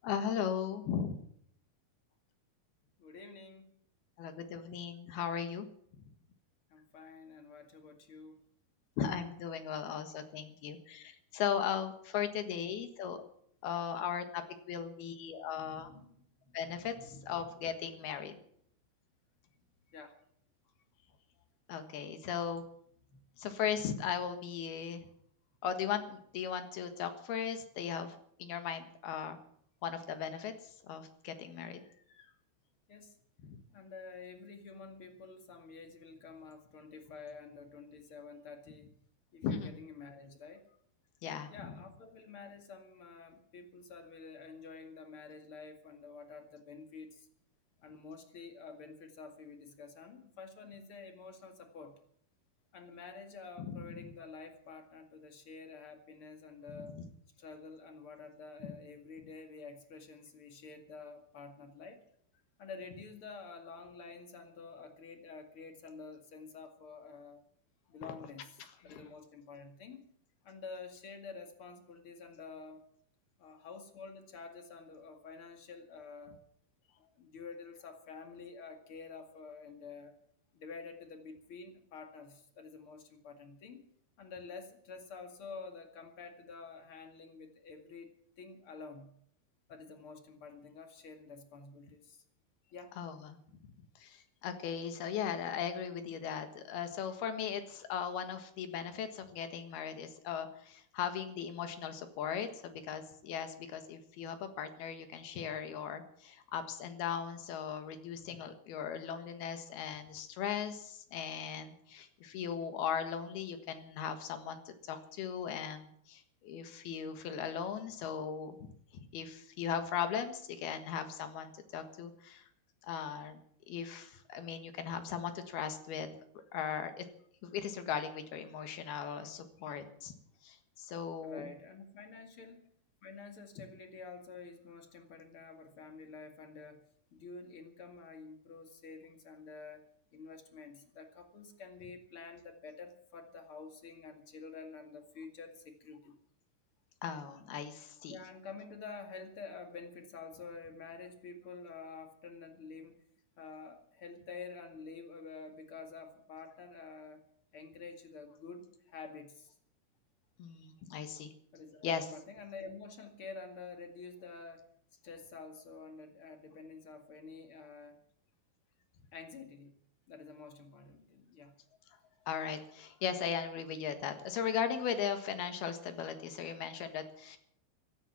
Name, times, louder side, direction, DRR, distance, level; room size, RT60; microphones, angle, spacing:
voice 1, 0.0-1.2 4.2-5.7 9.0-13.2 13.6-15.9 16.5-18.4 21.7-22.6 23.4-25.1 25.6-29.4 29.8-31.8 32.1-32.3 33.4-33.6 39.4-39.8 41.2-41.8 53.6-54.1 56.7-57.0 68.0-68.1 68.6-69.0 93.0-93.4 94.0-118.6 118.9-122.5 122.8-123.4 123.7-126.2 126.5-127.1 127.4-130.1 130.4-131.5 147.0-148.2 160.4-161.3 161.8-162.1 172.3-177.4, left 8 dB, 80° left, 8 dB, 3.5 m, -38 dB
voice 2, 3.0-3.7 6.7-8.4 15.6-17.5 19.9-20.2 23.1-23.2 32.9-33.2 33.7-38.9 39.3-40.7 41.5-47.3 47.8-52.0 52.7-57.0 57.4-62.0 62.6-67.4 67.9-70.0 70.4-72.8 73.4-76.4 77.0-80.1 80.5-83.8 84.2-89.1 89.7-92.2 92.7-93.0 131.2-132.7 133.0-136.8 137.1-139.9 140.1-146.2 148.1-153.0 153.4-157.2 157.5-159.6 161.5-164.7 165.0-168.0 169.1-169.8 170.1-171.5, left 4 dB, 40° left, 5 dB, 2.5 m, -49 dB
16.5 x 14.0 x 6.0 m, 0.66 s
omnidirectional pair, 4.4 m